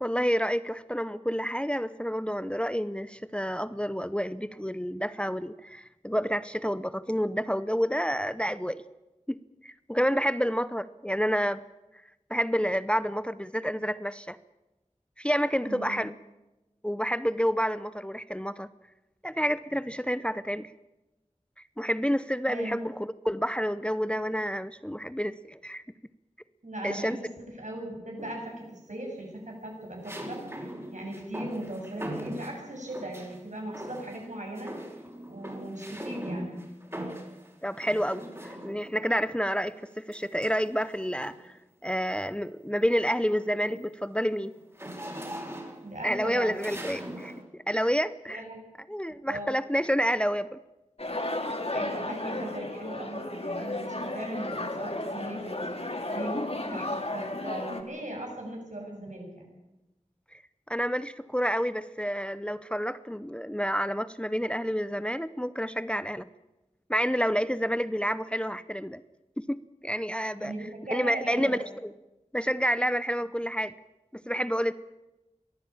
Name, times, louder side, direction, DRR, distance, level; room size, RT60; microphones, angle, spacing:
voice 1, 0.0-8.8 9.3-11.6 12.3-14.4 15.2-16.2 16.8-18.7 19.2-20.7 21.8-25.8 26.8-27.2 37.6-44.6 46.0-48.4 48.9-50.6 51.5-51.6 60.3-60.4 60.7-66.3 66.9-69.0 69.4-70.5 70.9-71.9 72.3-73.8 74.1-74.7, equal, 10° left, 14 dB, 0.7 m, -29 dB
voice 2, 15.6-16.0 22.5-22.8 26.6-27.2 27.6-34.7 35.3-36.5 45.8-46.5 48.3-48.6 49.3-49.5 51.7-56.4 56.7-59.5 70.4-71.6, right 1 dB, 70° right, 0 dB, 7.9 m, -38 dB
Walking on Metal Floor, 28.2-28.7 30.0-33.4 33.7-34.3 34.5-39.0 40.1-41.5 42.0-42.3 42.6-47.4, right 1 dB, 20° right, 5.4 m, -41 dB
sound 1, 51.0-57.8, left 1 dB, 50° left, 2.5 m, -33 dB
23.0 x 14.5 x 8.8 m, 1.0 s
wide cardioid pair, 50°, 13 cm